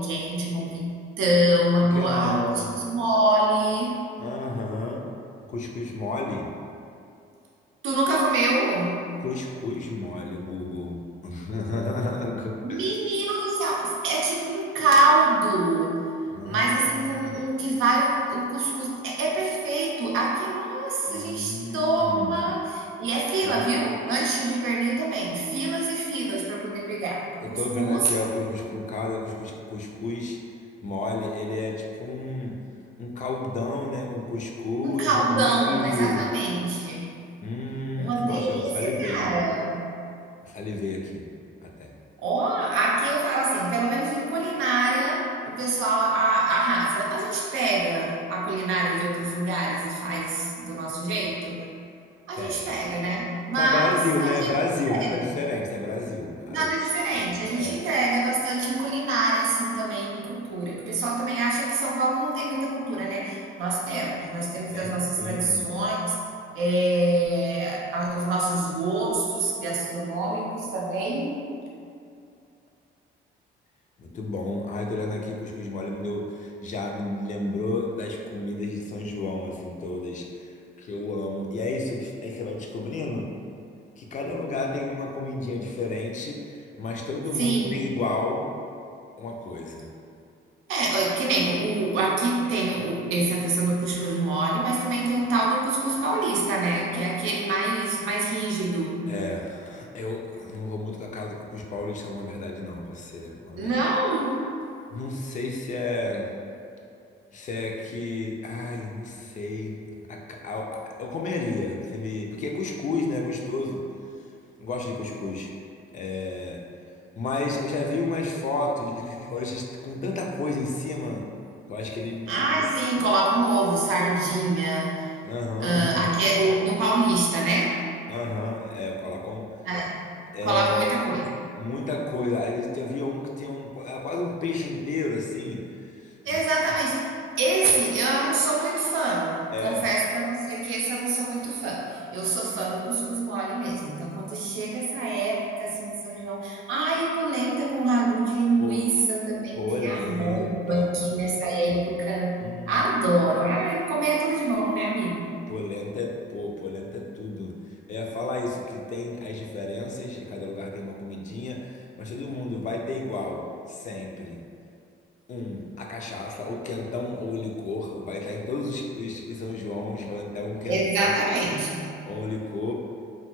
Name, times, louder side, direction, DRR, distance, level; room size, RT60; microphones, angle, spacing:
voice 1, 0.0-4.0 7.8-9.1 12.6-16.1 16.4-28.1 34.8-37.2 38.0-39.8 42.2-51.7 52.3-54.5 54.9-55.2 56.5-66.2 66.5-71.4 87.4-87.9 90.7-99.0 103.6-104.4 122.3-125.1 125.6-127.9 129.7-130.0 130.4-131.3 136.3-137.1 137.4-155.3 170.7-172.0, right 2 dB, 90° right, -2 dB, 0.5 m, -25 dB
voice 2, 1.9-2.7 4.2-5.1 5.5-6.5 9.2-12.9 16.3-17.3 21.1-22.5 23.4-23.6 27.4-30.4 30.8-32.6 33.0-36.3 37.4-39.3 40.4-41.3 41.6-41.9 52.4-52.8 53.6-56.7 57.5-57.8 64.7-65.6 74.0-80.5 80.8-83.3 84.0-88.5 89.2-89.9 99.1-103.8 104.9-106.3 107.3-109.8 110.1-113.8 114.6-115.5 115.9-116.6 117.2-121.2 121.7-122.6 125.2-126.1 128.1-129.5 130.3-131.0 131.6-136.4 139.5-139.9 148.6-148.9 149.6-150.9 152.4-152.8 155.5-157.6 157.9-164.4 165.3-171.1 172.1-172.7, left 2 dB, 40° left, 1 dB, 0.4 m, -31 dB
2.6 x 2.3 x 2.9 m, 2.5 s
cardioid pair, 90°, 20 cm